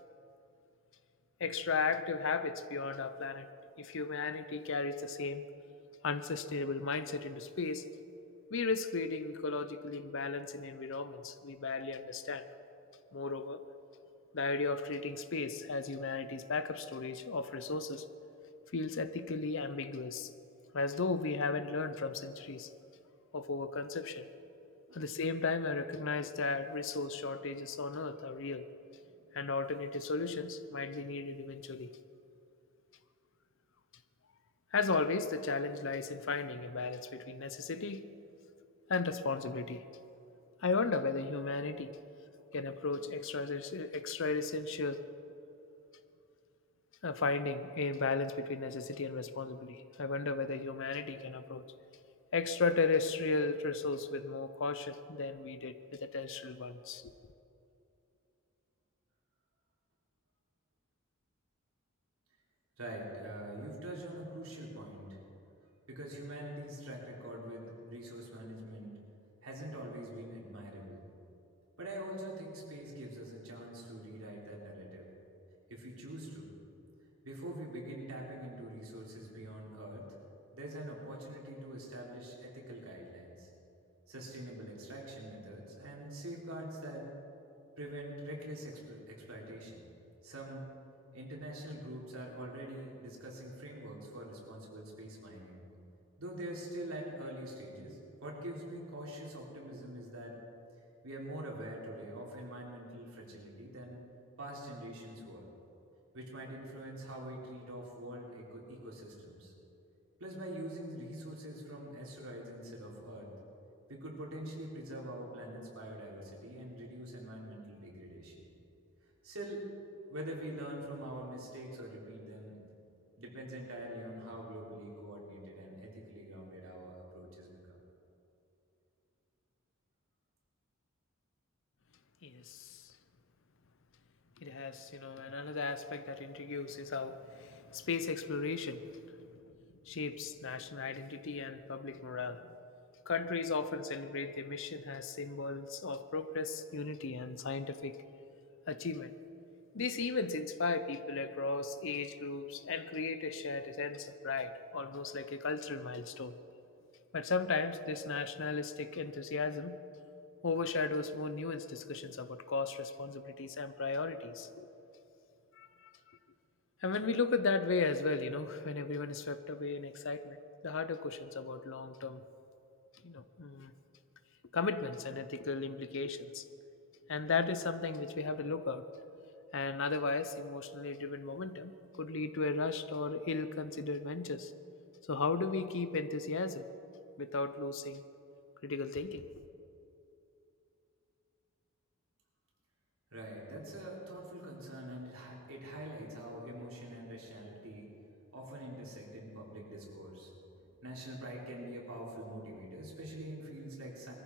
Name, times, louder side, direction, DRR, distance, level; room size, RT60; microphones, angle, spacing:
voice 1, 1.4-3.5 3.8-5.4 6.0-7.9 8.5-12.5 13.1-13.6 14.3-18.1 18.7-20.3 20.7-22.7 23.3-24.3 24.9-28.7 29.3-31.9 34.7-38.1 38.9-39.8 40.6-41.9 42.5-45.0 47.0-51.6 52.3-57.1 132.2-132.9 134.4-139.1 139.9-142.5 143.1-148.0 148.7-149.1 149.7-156.3 157.1-159.8 160.4-164.7 165.6-165.9 166.8-170.4 170.6-172.2 173.0-173.7 174.5-176.4 177.1-178.8 179.5-181.7 182.0-184.5 185.1-186.6 187.2-188.0 188.6-189.3, left 4 dB, 60° left, 12 dB, 0.7 m, -35 dB
voice 2, 62.8-65.2 65.9-68.9 69.4-71.1 71.8-75.1 75.7-76.5 77.2-80.2 80.5-83.5 84.1-87.0 87.8-89.9 90.2-90.7 91.1-95.6 96.2-100.4 101.0-104.0 104.4-105.5 106.1-109.5 110.2-113.3 113.9-118.5 119.2-119.6 120.1-122.6 123.2-127.8 193.1-197.9 198.3-200.3 200.8-204.1, right 1 dB, 75° right, -3 dB, 3.7 m, -45 dB
21.0 x 14.5 x 4.7 m, 2.8 s
head